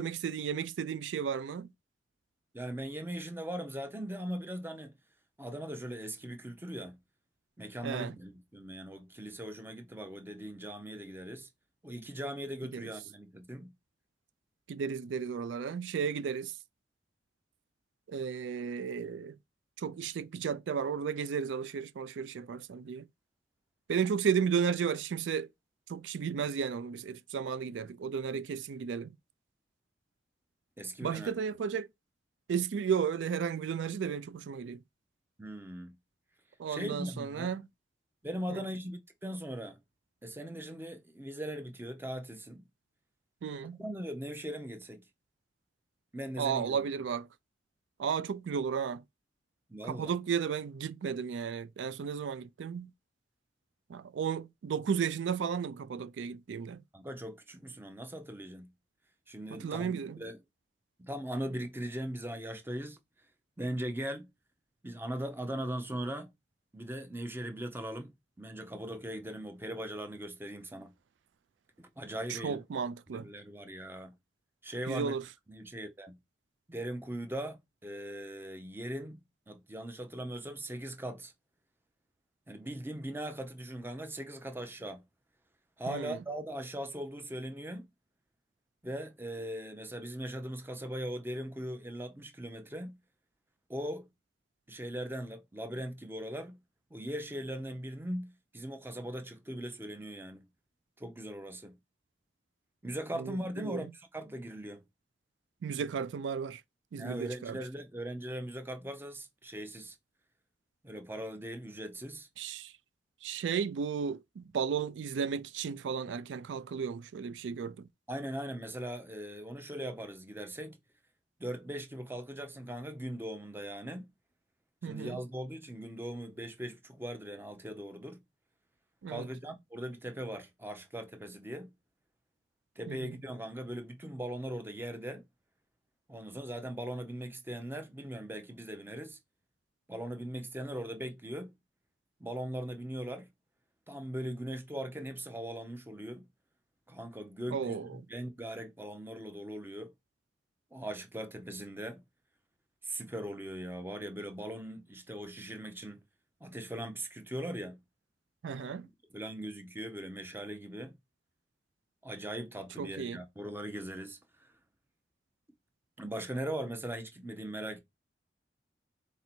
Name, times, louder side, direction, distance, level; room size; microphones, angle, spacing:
voice 1, 0.0-1.7 7.8-8.1 12.7-12.9 14.7-16.6 18.1-19.4 19.8-23.1 23.9-25.5 25.9-29.1 31.0-31.9 32.5-34.8 36.6-37.6 38.5-38.6 43.4-43.8 46.4-47.3 48.0-49.0 49.8-52.9 53.9-56.8 59.5-60.2 72.3-73.3 74.9-75.2 85.9-86.2 103.1-103.8 105.6-106.6 106.9-107.6 112.4-112.7 113.2-117.9 124.8-125.2 129.0-129.3 132.9-133.1 147.5-148.0 158.4-158.9 162.8-163.2, right 7 dB, 90° right, 0.4 m, -34 dB
voice 2, 2.5-4.9 5.4-7.0 7.6-11.5 11.8-13.7 30.8-31.3 35.4-36.0 36.7-37.5 38.2-39.8 40.2-42.6 43.8-45.0 46.1-46.8 49.7-50.1 56.9-58.7 59.3-60.4 61.0-63.0 63.6-64.3 64.8-66.3 66.7-70.9 71.8-72.6 73.1-74.2 74.6-75.1 75.5-76.2 76.7-79.2 79.5-81.3 82.5-85.0 85.8-87.9 88.8-93.0 93.7-94.1 94.7-96.6 96.9-100.5 101.0-101.8 102.8-104.8 106.9-110.0 110.8-112.3 118.1-120.8 121.4-124.1 124.8-128.2 129.1-131.7 132.8-135.2 136.1-139.2 139.9-141.5 142.2-143.3 143.9-146.3 146.9-149.9 150.7-152.0 152.8-156.0 156.4-157.8 159.1-161.0 162.0-164.5 166.0-167.8, right 1 dB, 10° right, 0.6 m, -40 dB
4.1 x 2.7 x 4.3 m
head